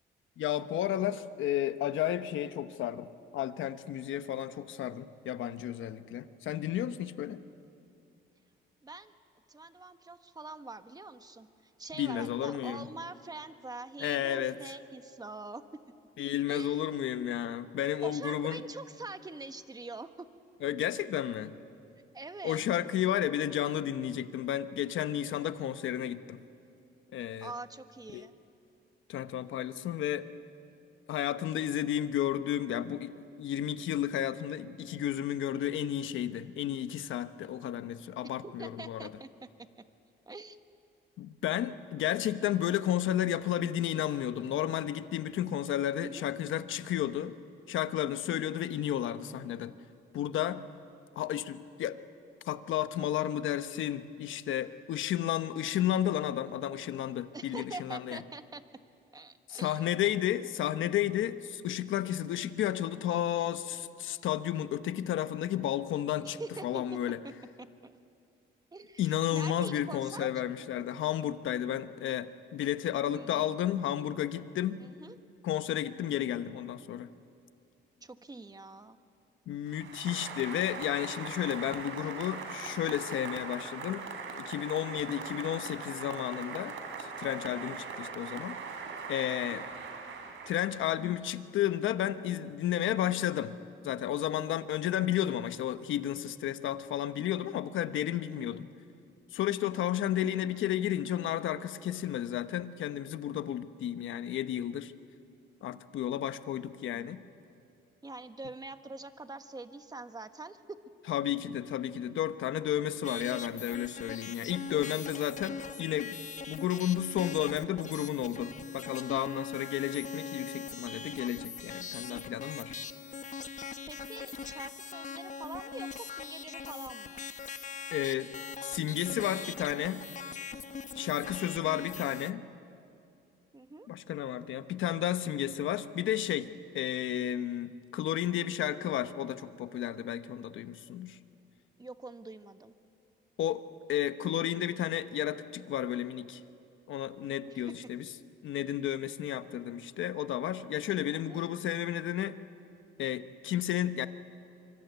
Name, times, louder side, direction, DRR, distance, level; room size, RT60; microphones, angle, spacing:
voice 1, 0.4-3.1 3.3-7.4 12.0-12.9 14.0-14.7 16.2-18.6 20.6-21.5 22.4-26.4 27.1-27.5 28.1-28.2 29.1-30.3 31.1-39.1 41.2-47.4 47.7-49.7 50.1-50.6 51.2-52.0 52.4-58.2 59.5-67.2 69.0-74.8 75.4-77.1 79.5-84.1 84.4-88.6 89.1-89.7 90.5-93.6 93.8-98.7 99.3-104.9 105.6-107.2 111.1-116.2 116.5-122.8 127.9-128.3 128.6-130.1 130.9-132.5 133.9-136.5 136.7-141.2 143.4-146.4 146.9-148.1 148.4-152.4 153.0-154.1, left 11 dB, 80° left, 11 dB, 1.0 m, -32 dB
voice 2, 8.8-9.1 9.5-11.5 11.8-15.6 16.5-16.9 18.0-20.3 22.1-22.7 27.4-28.3 38.4-39.3 40.3-40.6 46.0-46.3 48.3-48.5 57.3-58.6 59.1-59.8 66.4-66.8 67.2-67.3 67.6-68.0 68.7-70.3 73.1-73.7 74.8-75.2 78.0-79.0 89.5-89.6 98.3-98.6 108.0-110.8 123.9-127.2 131.0-131.3 133.5-133.9 141.8-142.7 147.5-147.6 151.1-151.4, right 3 dB, 20° right, 9 dB, 1.4 m, -44 dB
Applause, 79.7-91.2, right 5 dB, 75° right, 3.9 m, -41 dB
sound 1, 113.0-132.3, left 6 dB, 40° left, 1.0 m, -42 dB
25.0 x 25.0 x 9.4 m, 2.5 s
cardioid pair, 90°, 20 cm